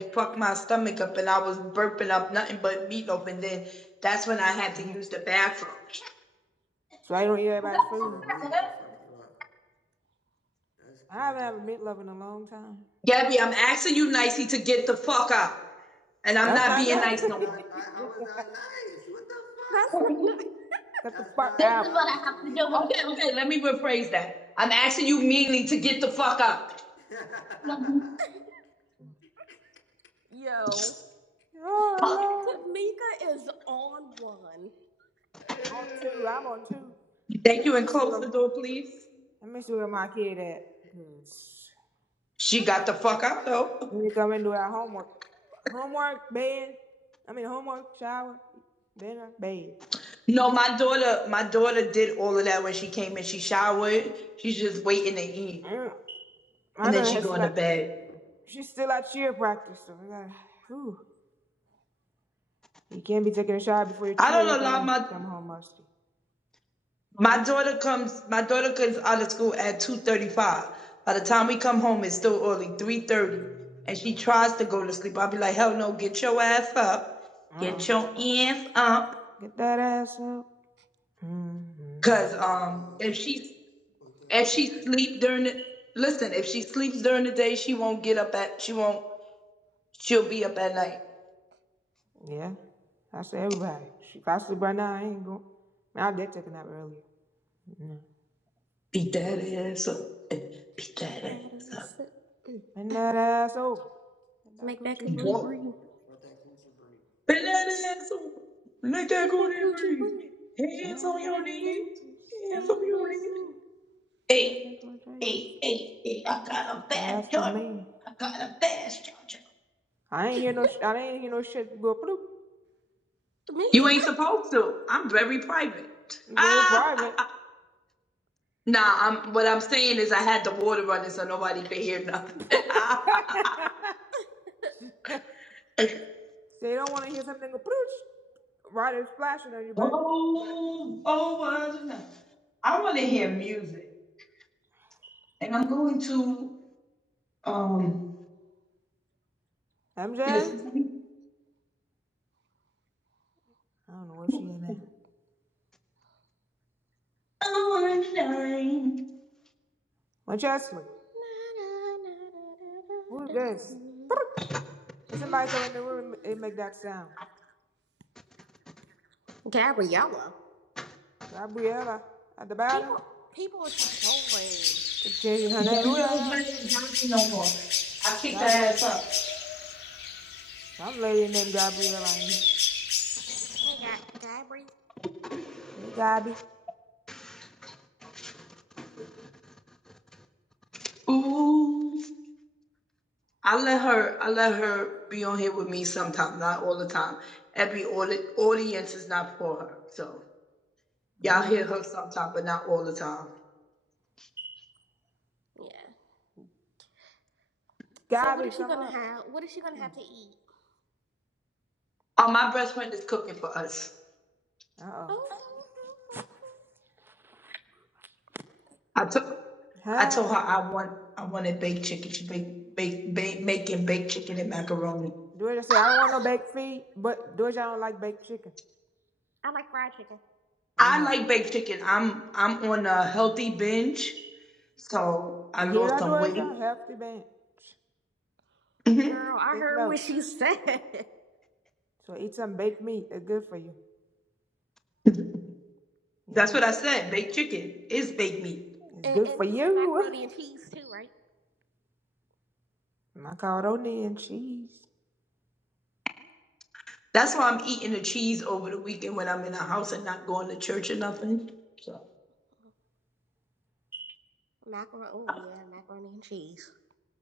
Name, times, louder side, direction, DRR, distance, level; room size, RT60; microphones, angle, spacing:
voice 1, 0.0-6.1 7.7-8.7 13.0-15.6 16.2-17.4 19.9-20.3 21.6-26.7 27.6-28.0 30.7-30.9 32.0-32.2 37.3-38.8 42.4-43.9 49.9-55.6 56.8-57.9 64.2-65.2 67.2-73.5 73.9-77.0 77.6-79.1 82.0-83.4 84.3-85.6 85.9-89.0 90.0-91.0 98.9-100.5 100.8-101.4 101.7-101.9 105.1-105.5 107.3-108.3 108.8-110.0 110.6-111.8 112.3-113.3 114.3-114.6 115.2-117.6 118.2-119.0 119.3-119.4 123.7-127.1 128.7-133.0 133.4-133.5 135.0-135.2 135.8-136.2 139.8-142.1 142.6-143.9 145.4-146.6 147.4-148.1 150.3-150.5 150.7-150.9 154.3-154.4 154.7-154.8 157.4-159.1 164.5-164.6 165.1-165.7 167.2-167.3 170.8-170.9 171.2-171.3 173.8-173.9 175.7-177.6 178.0-179.0 183.3-183.4 183.8-184.0 185.0-186.0 187.1-187.7 188.0-188.4 188.8-189.3 190.8-192.1 193.4-200.2 201.2-203.3 212.2-213.9 219.0-219.3 220.0-225.2 230.8-234.1 234.9-236.5 238.8-239.2 245.0-245.6 246.3-248.6 256.9-261.5 261.9-262.0 265.3-265.4, equal, 5° left, 8 dB, 1.5 m, -26 dB
voice 2, 7.0-8.1 11.1-12.8 16.4-17.3 18.0-18.1 21.4-21.8 31.5-32.6 35.7-36.9 38.0-38.2 39.4-40.6 40.9-41.7 43.9-45.0 45.7-46.7 47.3-48.4 49.0-49.7 55.6-56.3 56.8-57.5 58.5-61.0 62.9-65.7 73.8-74.1 77.5-77.9 79.4-80.4 81.2-82.1 85.6-85.7 92.2-92.6 93.1-95.4 95.9-97.0 97.8-98.0 102.8-103.8 104.5-105.3 110.8-111.9 112.3-112.7 113.4-113.6 114.4-114.5 114.8-115.5 116.9-117.8 120.1-122.2 126.3-127.1 132.3-133.9 134.8-135.2 136.6-138.0 138.6-139.9 145.0-145.2 150.0-150.5 153.9-154.8 160.3-160.8 163.1-163.6 164.1-164.3 165.1-167.1 171.3-172.0 172.4-172.9 175.0-176.7 178.3-178.8 180.8-182.4 185.8-186.4 201.3-201.7 204.4-204.6 208.1-208.9 209.8-209.9 214.8-215.4 216.1-216.2 217.4-217.6 218.3-218.4 219.8-220.3 225.3-228.4 230.8-231.1 234.2-234.3 235.6-237.2 237.6-237.7 239.5-239.9 242.1-243.7 246.3-246.6 248.8-250.1 250.8-251.0 253.2-254.7 263.9-264.1, right 1 dB, 10° right, 12 dB, 0.8 m, -30 dB
voice 3, 8.0-9.3 10.8-11.5 16.5-20.0 21.1-22.9 27.0-28.2 29.5-29.6 35.4-36.5 37.6-37.9 38.7-39.3 39.6-40.0 40.5-40.9 43.1-43.6 44.1-44.2 58.0-58.2 82.3-83.3 84.0-84.5 101.6-101.7 106.1-107.0, left 2 dB, 85° left, 5 dB, 3.5 m, -42 dB
voice 4, 19.7-20.4 20.7-21.1 28.2-28.3 30.3-30.9 32.5-34.7 42.6-42.7 101.1-102.1 102.4-102.6 102.9-103.0 104.6-105.7 109.2-110.3 110.8-111.8 112.5-113.5 120.3-120.7 123.5-124.1 134.1-134.2 134.6-134.7 161.1-164.1 165.1-165.5 165.9-166.5 169.4-170.3 172.7-173.0 173.3-174.8 183.6-184.7 201.3-201.6 205.6-205.9 207.0-207.1 208.2-208.4 208.7-210.3 215.1-216.6 225.7-226.3 229.4-230.2 239.1-241.0 249.0-251.1 264.7-266.7, right 4 dB, 65° right, 15 dB, 1.0 m, -31 dB
sound 1, 173.7-183.7, left 9 dB, 60° left, 3.0 m, -30 dB
26.0 x 24.0 x 7.2 m, 1.2 s
head